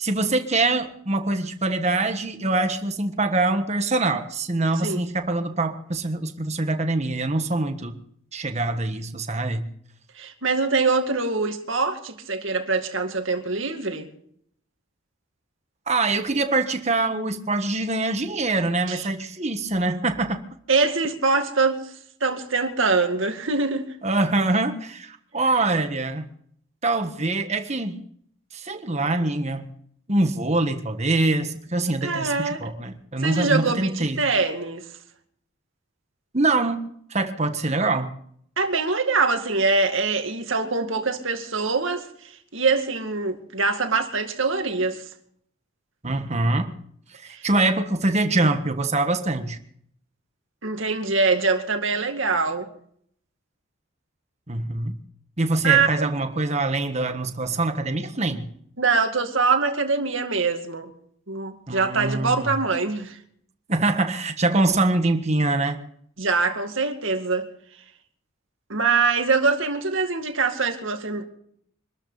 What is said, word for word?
Se você quer uma coisa de qualidade, eu acho que você tem que pagar um personal. Senão você tem que Sim. ficar pagando pau para os professores da academia. Eu não sou muito chegada a isso, sabe? Mas não tem outro esporte que você queira praticar no seu tempo livre? Ah, eu queria praticar o esporte de ganhar dinheiro, né? Mas é difícil, né? Esse esporte todos estamos tentando. Aham. Olha, talvez. É que, sei lá, amiga. Um vôlei, talvez. Porque assim, eu detesto É. futebol, né? Eu Você já nunca, nunca jogou beach tentei. tênis? Não. Será que pode ser legal? É bem legal, assim, é, é- e são com poucas pessoas e assim, gasta bastante calorias. Uhum. Tinha uma época que eu fazia jump, eu gostava bastante. Entendi, é, jump também é legal. Uhum. E você faz Ah, alguma coisa além da musculação na academia ou nem? não, eu tô só na academia mesmo. Hum, Já tá de bom Hum. tamanho. Já consome um tempinho, né? Já, com certeza. Mas eu gostei muito das indicações que você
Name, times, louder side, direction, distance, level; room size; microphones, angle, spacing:
voice 1, 0.0-8.0 8.3-9.7 15.9-20.4 24.0-26.3 26.8-28.0 28.5-29.7 30.1-34.2 36.3-36.8 37.1-38.1 46.0-46.7 47.1-49.6 54.5-55.0 55.4-58.5 61.7-62.6 63.7-65.8, right 2 dB, 30° right, 1.4 m, -24 dB
voice 2, 10.2-14.1 18.9-19.1 20.7-21.9 22.2-23.9 32.0-32.6 33.2-34.9 38.6-45.0 47.3-47.5 50.6-52.7 55.6-56.1 58.8-60.9 61.3-63.2 66.2-67.5 68.7-71.3, right 4 dB, 65° right, 2.2 m, -24 dB
25.0 x 13.5 x 4.1 m
head